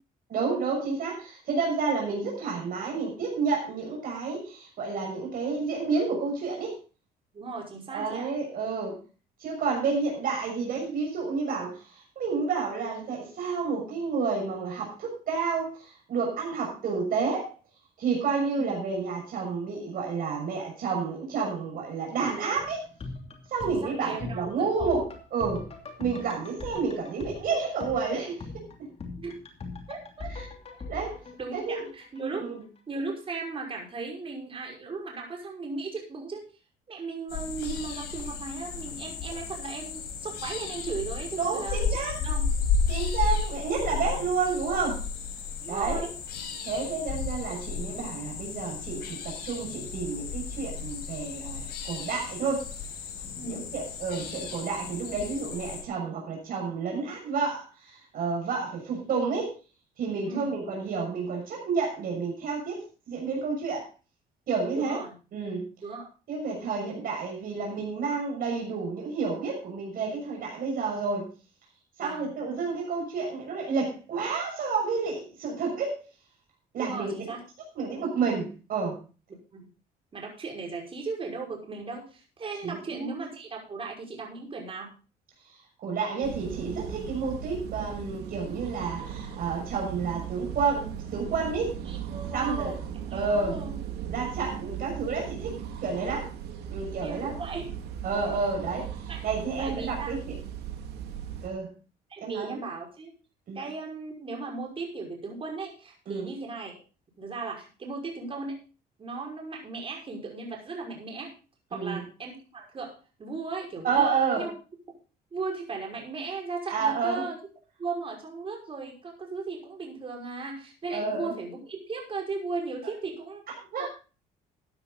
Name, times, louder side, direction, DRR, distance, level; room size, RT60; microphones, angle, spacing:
voice 1, 0.3-6.8 7.9-9.0 9.4-11.8 12.2-17.5 18.0-22.8 23.5-25.1 25.3-25.6 26.0-28.4 30.9-31.2 31.5-31.8 32.4-32.6 41.4-42.2 42.9-45.0 45.7-46.0 46.6-52.7 53.5-59.5 60.0-63.8 64.5-65.0 65.3-65.7 66.3-71.3 72.0-76.0 76.7-77.3 77.7-79.0 82.6-83.1 85.8-91.8 92.3-92.7 93.1-93.5 94.1-96.3 96.7-97.3 98.0-98.9 99.2-100.4 101.4-101.7 102.2-102.6 103.5-103.6 106.1-106.3 111.7-112.0 113.8-114.4 116.7-117.2 120.9-121.3 123.7-123.9, right 5 dB, 60° right, -1 dB, 6.4 m, -30 dB
voice 2, 7.3-8.2 8.9-9.0 18.5-18.7 23.6-25.0 29.2-29.3 29.9-30.3 31.4-32.5 32.9-36.4 36.9-41.9 42.2-42.5 45.6-46.1 53.4-53.7 60.3-60.5 64.7-65.1 65.8-66.1 72.0-72.3 76.8-77.4 79.5-79.7 80.1-84.9 91.9-92.8 93.1-93.7 97.0-97.7 99.1-99.2 99.6-100.1 102.1-103.1 103.6-106.8 107.2-108.6 109.0-111.3 111.7-112.9 113.2-114.5 115.3-117.4 117.8-123.4 123.8-123.9, right 4 dB, 30° right, 1 dB, 5.6 m, -37 dB
sound 1, 22.6-32.5 32.8-32.9, left 3 dB, 35° left, 2.9 m, -41 dB
sound 2, 37.3-55.8, left 5 dB, 75° left, 4.7 m, -33 dB
sound 3, 86.2-101.5, right 8 dB, 75° right, 2.4 m, -38 dB
15.0 x 9.8 x 4.0 m, 0.34 s
cardioid pair, 110°, 17 cm